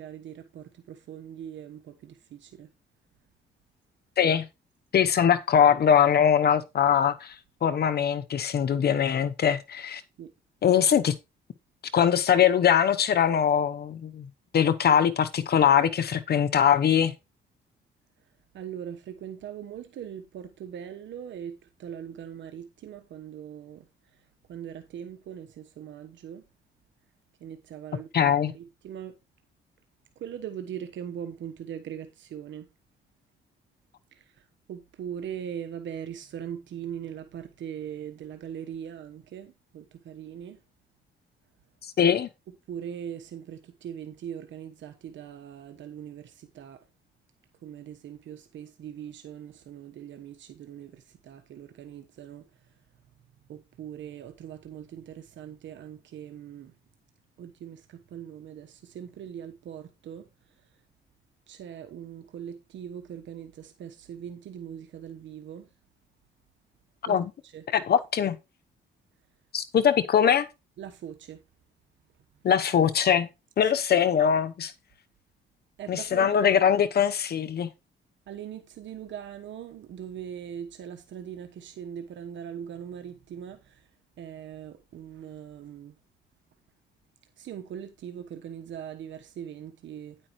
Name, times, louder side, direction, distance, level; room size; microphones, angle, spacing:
voice 1, 0.0-2.7 10.2-10.3 18.5-23.8 24.5-26.4 27.4-29.1 30.2-32.7 34.1-34.2 34.7-40.6 42.7-46.8 47.6-52.4 53.5-56.7 57.4-60.2 61.5-65.7 67.1-67.2 67.5-67.6 70.8-71.4 75.8-76.5 78.3-83.8 84.2-85.9 87.4-90.1, right 9 dB, 70° right, 1.1 m, -40 dB
voice 2, 4.9-7.3 7.6-10.0 10.6-11.2 11.9-14.3 14.5-17.1 28.1-28.5 42.0-42.3 67.0-67.3 67.7-68.4 69.5-70.5 72.4-73.3 73.6-74.7 75.9-77.7, left 8 dB, 55° left, 0.9 m, -22 dB
10.0 x 8.7 x 3.1 m
cardioid pair, 90°, 20 cm